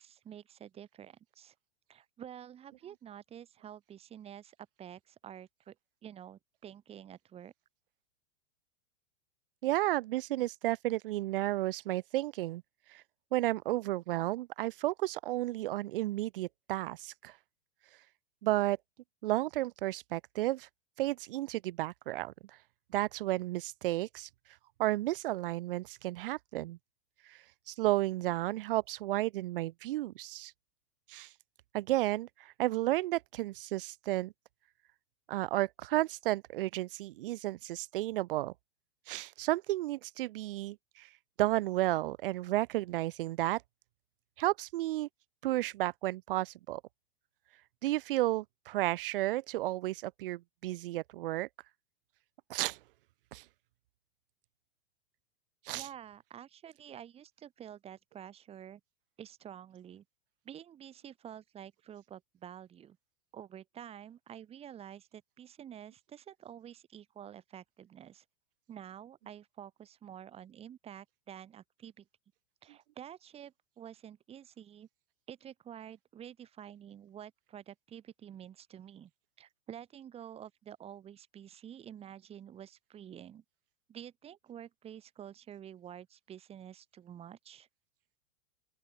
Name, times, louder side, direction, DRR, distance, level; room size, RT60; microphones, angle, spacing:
voice 1, 0.0-1.5 1.9-5.7 6.0-7.5 55.7-58.8 59.2-60.0 60.4-63.0 63.3-68.2 68.7-72.0 72.6-74.9 75.3-79.1 79.4-83.4 83.9-87.7, right 10 dB, 15° right, 1.8 m, -49 dB
voice 2, 9.6-12.6 12.9-13.0 13.3-17.3 18.4-18.8 19.2-20.7 21.0-22.3 22.9-24.3 24.8-26.8 27.3-27.4 27.7-30.5 31.1-31.3 31.7-34.3 35.3-38.5 39.1-41.1 41.4-43.6 44.4-45.1 45.4-46.8 47.8-51.5 52.5-52.8 53.3-53.4 55.7-55.9, right 16 dB, 45° right, 0.5 m, -32 dB
open air
supercardioid pair, 165°, 39 cm